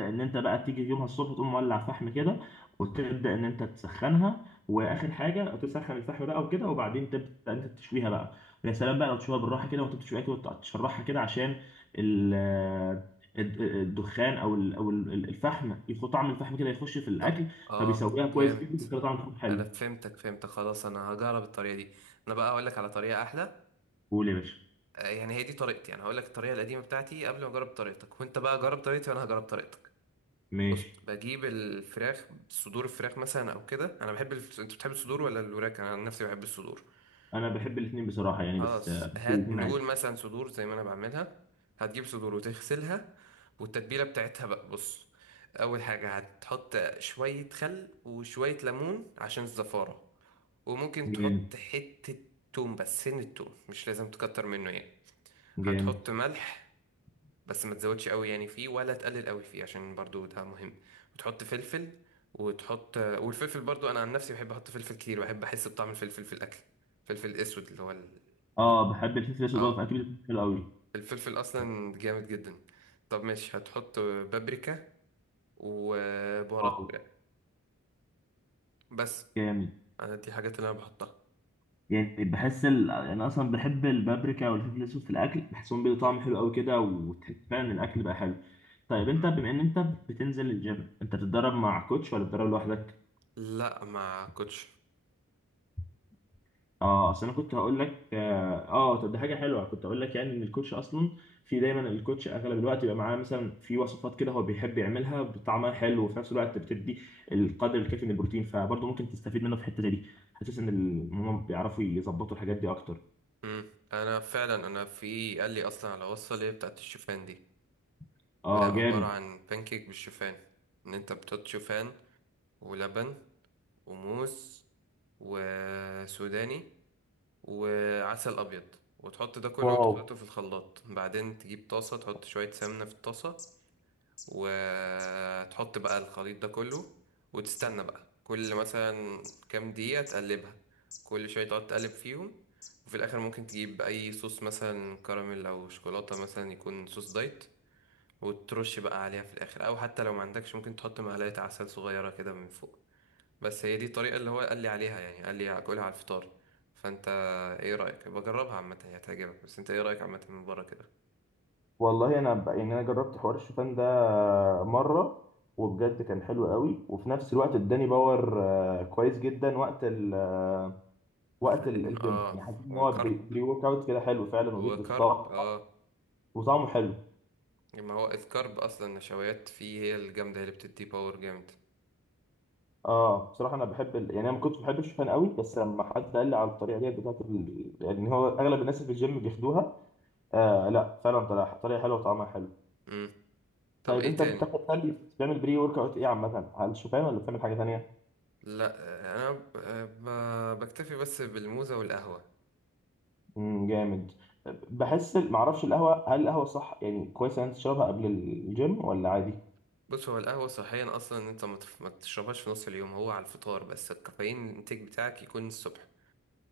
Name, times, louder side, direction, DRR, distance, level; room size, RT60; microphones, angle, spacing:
voice 1, 0.0-13.0 13.3-19.6 24.1-24.6 30.5-30.9 37.3-39.7 51.1-51.4 55.6-55.9 68.6-70.7 76.6-76.9 79.4-79.7 81.9-92.9 96.8-113.0 118.4-119.1 129.6-130.0 161.8-165.1 165.6-170.8 171.4-175.5 176.3-177.0 182.8-189.7 190.3-192.5 193.9-197.8 203.4-204.1 204.5-209.4, left 1 dB, 5° left, 4 dB, 0.3 m, -30 dB
voice 2, 17.7-18.0 18.3-18.7 19.5-23.5 25.0-29.7 30.6-37.2 38.6-41.3 41.8-50.0 50.7-52.2 52.5-54.8 55.6-56.6 57.5-61.9 62.4-66.6 67.1-68.2 68.6-68.7 69.5-69.7 70.9-74.8 75.6-76.7 78.9-79.2 80.0-81.1 86.0-86.1 89.2-89.3 93.4-94.7 113.4-117.4 118.5-120.4 120.8-121.9 122.6-123.1 123.9-124.6 125.2-126.6 127.4-128.6 129.0-130.0 130.4-133.3 134.3-136.8 137.3-137.9 138.3-140.5 141.1-142.3 142.9-147.3 148.2-152.5 153.4-156.3 156.8-160.6 171.4-172.4 172.7-173.2 174.6-175.0 175.3-175.6 177.7-181.4 192.9-193.1 193.8-194.4 198.4-202.2 209.9-215.8, right 5 dB, 85° right, 12 dB, 0.6 m, -35 dB
sound 1, 131.8-131.9 132.6-132.7 133.4-133.5 134.2-134.3 135.0-135.1 135.9-136.0 136.7-136.8 137.6-137.7 138.4-138.5 139.2-139.3 140.1-140.2 140.9-141.0 141.8-141.9 142.6-142.7 143.5-143.6 144.8-145.0 146.1-146.2 147.1-147.2, left 5 dB, 35° left, 0.7 m, -46 dB
7.4 x 6.2 x 6.2 m, 0.64 s
head